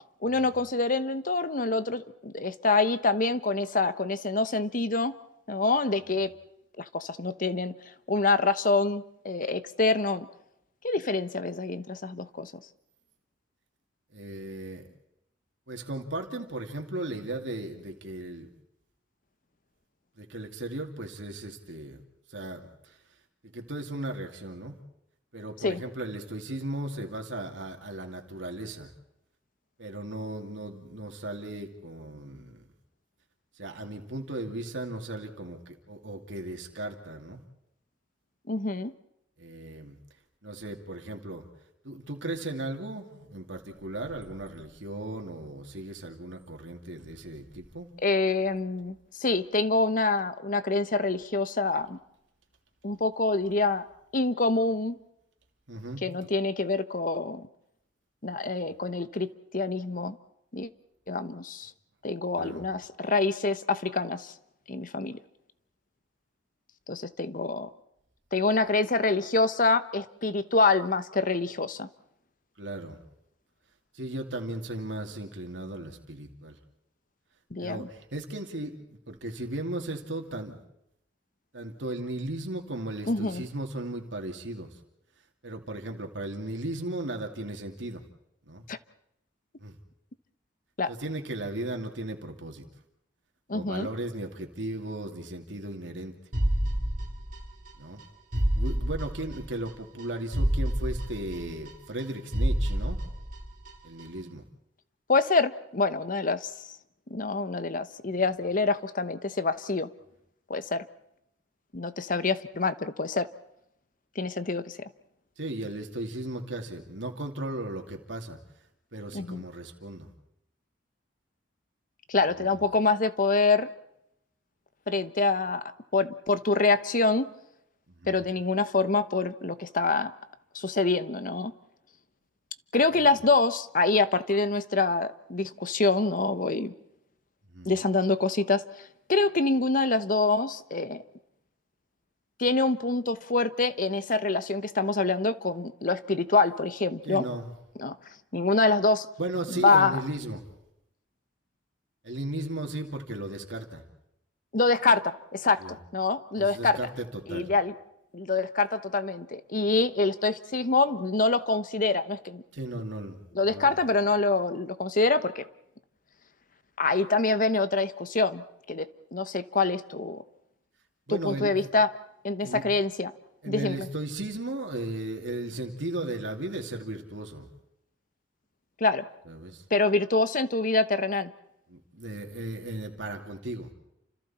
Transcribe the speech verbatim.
Uno no considera el entorno, el otro está ahí también con, esa, con ese no sentido, ¿no? De que las cosas no tienen una razón eh, externa. ¿Qué diferencia ves ahí entre esas dos cosas? Eh, pues comparten, por ejemplo, la idea de, de, que, el, de que el exterior, pues es este, o sea, de que todo es una reacción, ¿no? Pero, por sí. ejemplo, el estoicismo se basa a, a la naturaleza, pero no, no, no sale con, o sea, a mi punto de vista no sale como que, o, o que descarta, ¿no? Uh-huh. eh, no sé, por ejemplo, ¿tú, ¿tú crees en algo en particular, alguna religión o sigues alguna corriente de ese tipo? Eh, sí, tengo una, una creencia religiosa un poco, diría, incomún, uh-huh. que no tiene que ver con... Eh, con el cristianismo, digamos. Tengo algunas raíces africanas en mi familia. Entonces tengo, tengo una creencia religiosa, espiritual más que religiosa. Claro. Sí, yo también soy más inclinado a lo espiritual. Bien. Pero es que en sí, porque si vemos esto, tan, tanto el nihilismo como el estoicismo uh-huh. son muy parecidos. Pero, por ejemplo, para el nihilismo nada tiene sentido, ¿no? Claro. Sostiene que la vida no tiene propósito, uh-huh. o valores, ni objetivos, ni sentido inherente, ¿no? Bueno, ¿quién, que lo popularizó, ¿quién fue este Friedrich Nietzsche, ¿no? El nihilismo. Puede ser, bueno, una de las, no, una de las ideas de él era justamente ese vacío, puede ser. No te sabría afirmar, pero puede ser. Tiene sentido que sea. Sí, y el estoicismo, ¿qué hace? No controlo lo que pasa, pero sí uh-huh. como respondo. Claro, te da un poco más de poder frente a, por, por tu reacción, uh-huh. pero de ninguna forma por lo que está sucediendo, ¿no? Creo que las dos, ahí a partir de nuestra discusión, ¿no? Voy uh-huh. desandando cositas, creo que ninguna de las dos... Eh, tiene un punto fuerte en esa relación que estamos hablando con lo espiritual, por ejemplo. Sí, no. No, ninguna de las dos. Bueno, sí, va... el nihilismo. El nihilismo sí, porque lo descarta. Lo descarta, exacto, sí. ¿no? Lo es descarta. Total. Y lo descarta totalmente. Y el estoicismo no lo considera, no es que sí, no, no, lo descarta, no. pero no lo, lo considera porque ahí también viene otra discusión, que de, no sé cuál es tu, tu bueno, punto el... de vista en esa en, creencia. En el estoicismo, eh, el sentido de la vida es ser virtuoso. Claro, ¿sabes? Pero virtuoso en tu vida terrenal. De, eh, eh, para contigo.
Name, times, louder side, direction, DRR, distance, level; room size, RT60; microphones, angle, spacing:
voice 1, 0.2-5.2 5.5-6.3 6.8-7.8 8.1-10.3 10.8-12.5 25.6-25.8 38.5-38.9 48.0-52.0 52.8-53.8 54.1-55.0 56.0-57.5 58.2-60.2 60.5-60.7 61.1-61.7 62.0-64.3 64.7-65.2 66.9-67.7 68.3-71.9 77.5-77.9 83.1-83.4 88.7-88.8 90.8-90.9 93.5-93.9 105.1-106.5 107.1-109.9 110.5-110.9 111.7-113.3 114.2-114.8 119.1-119.4 122.1-123.7 124.9-125.6 125.9-127.3 128.1-130.1 130.5-131.5 132.7-136.7 137.6-141.0 142.4-147.2 147.8-148.0 148.3-149.1 149.6-150.0 154.5-156.8 157.3-157.7 158.1-162.4 163.3-165.4 166.8-170.2 171.1-171.9 172.2-173.1 173.5-173.8 178.8-179.1 179.7-181.3, left 3 dB, 45° left, 13 dB, 1.0 m, -26 dB
voice 2, 14.1-14.9 15.7-18.5 20.2-22.0 22.3-23.0 23.4-24.8 25.3-28.9 29.8-32.7 33.6-37.4 39.4-40.0 40.4-41.5 41.8-47.9 55.7-56.0 62.4-62.6 72.6-73.0 73.9-76.6 77.6-80.6 81.5-84.8 85.4-88.0 88.5-88.6 89.6-89.8 90.9-92.6 93.5-96.1 97.8-98.0 98.6-103.0 103.8-104.4 115.4-118.4 118.9-120.1 122.2-122.6 128.0-128.2 132.9-133.1 137.5-137.7 147.0-147.5 149.2-150.4 152.0-153.8 155.6-155.8 156.4-157.5 162.5-163.8 171.1-171.7 172.4-172.6 173.4-177.5 179.2-179.6 181.7-183.7, right 1 dB, 90° right, 3 dB, 2.6 m, -36 dB
sound 1, 96.3-97.7 98.0-98.1 98.3-99.7 100.0-100.1 100.3-102.0 102.3-103.7 104.0-104.1, equal, 45° right, 2.8 m, -28 dB
29.5 x 26.5 x 4.3 m, 0.81 s
head